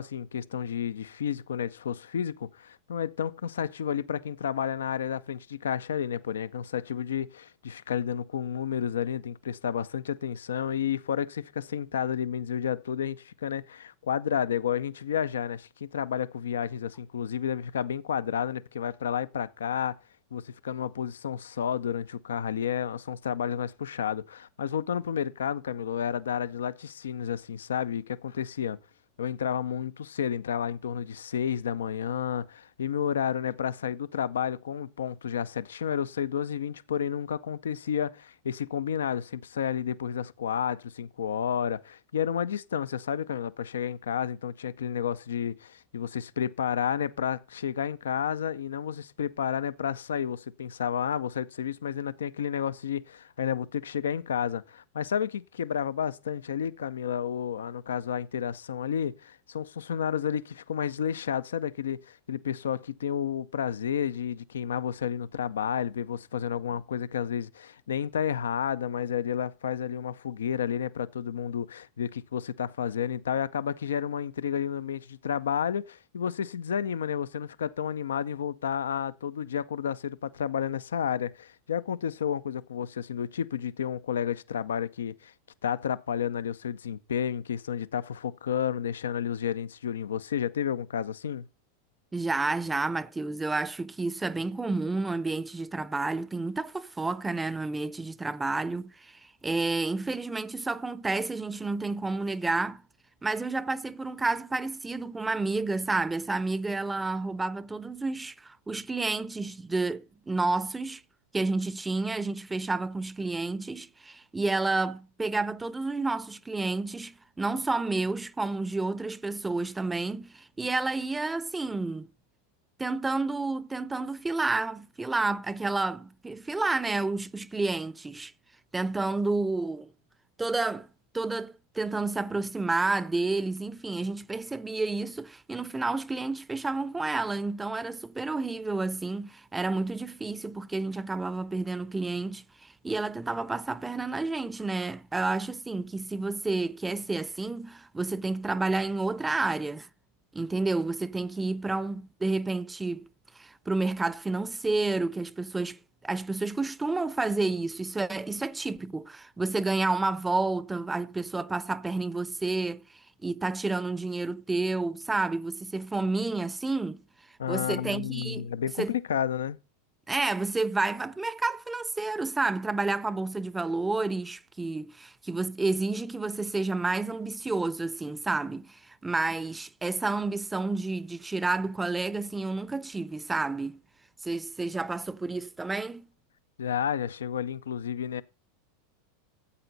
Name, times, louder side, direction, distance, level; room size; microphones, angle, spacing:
voice 1, 0.0-19.9 20.3-28.8 29.2-85.3 85.6-91.5 167.4-169.6 186.6-188.2, left 8 dB, 90° left, 0.5 m, -31 dB
voice 2, 92.1-102.8 103.2-111.0 111.3-122.1 122.8-128.3 128.7-129.9 130.4-130.9 131.1-149.9 150.3-153.1 153.4-167.0 167.5-168.5 168.8-168.9 170.1-183.8 184.2-186.1, right 3 dB, 10° right, 0.6 m, -30 dB
14.0 x 8.1 x 3.9 m
hypercardioid pair, 105°, 0 cm